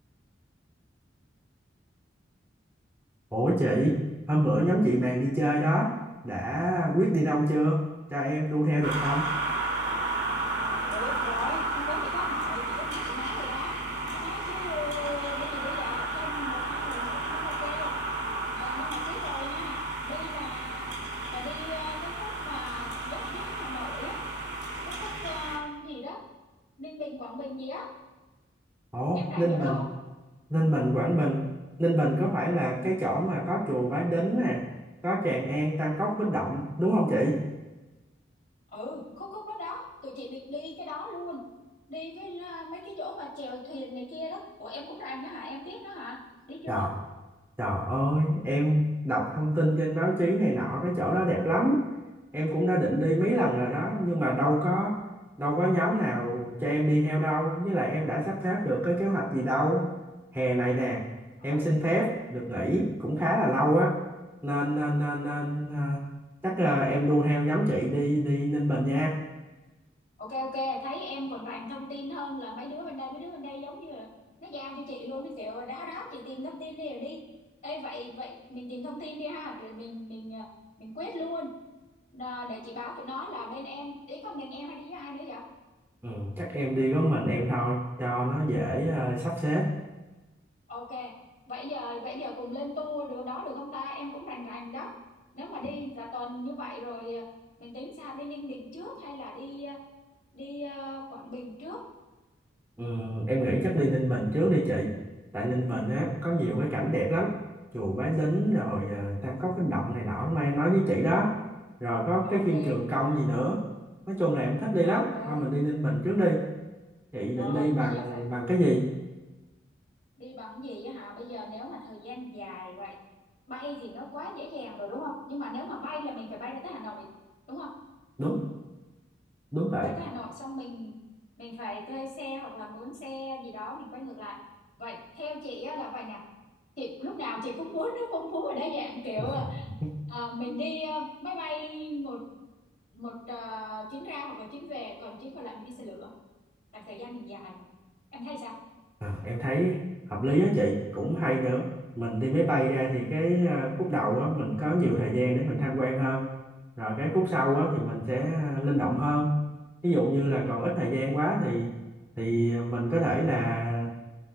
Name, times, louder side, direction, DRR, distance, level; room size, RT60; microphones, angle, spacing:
voice 1, 3.3-4.0 4.3-5.9 6.2-7.8 8.1-9.3 28.9-29.8 30.5-31.4 31.8-34.6 35.0-37.4 46.7-46.9 47.6-51.8 52.3-54.9 55.4-59.9 60.3-61.0 61.4-64.0 64.4-66.0 66.4-69.2 86.0-89.7 102.8-104.9 105.3-107.3 107.7-111.3 111.8-113.6 114.1-116.5 117.1-118.9 128.2-128.4 129.5-129.9 139.2-139.3 139.8-140.0 149.0-149.8 150.1-151.7 152.0-156.3 156.8-159.4 159.8-161.7 162.2-163.9, right 1 dB, 15° right, -4 dB, 2.5 m, -26 dB
sound 1, 8.8-25.6, right 2 dB, 65° right, 2.5 m, -32 dB
voice 2, 10.9-13.7 14.1-17.9 18.5-20.8 21.3-24.2 24.8-26.2 26.8-27.9 29.1-29.8 32.8-32.9 38.7-41.4 41.9-46.2 46.5-46.9 61.5-61.8 70.2-74.1 74.4-77.2 77.6-80.5 80.8-81.5 82.1-85.4 90.7-91.1 91.5-94.9 95.3-97.2 97.6-99.8 100.3-101.8 112.2-112.8 114.8-115.4 117.4-118.2 120.2-122.9 123.5-127.1 127.5-127.7 129.8-130.9 131.4-134.4 134.8-136.2 136.8-139.7 140.1-142.2 142.9-146.1 146.7-147.6 148.1-148.5, left 2 dB, 45° left, -3 dB, 3.0 m, -38 dB
25.0 x 9.7 x 2.3 m, 1.1 s
head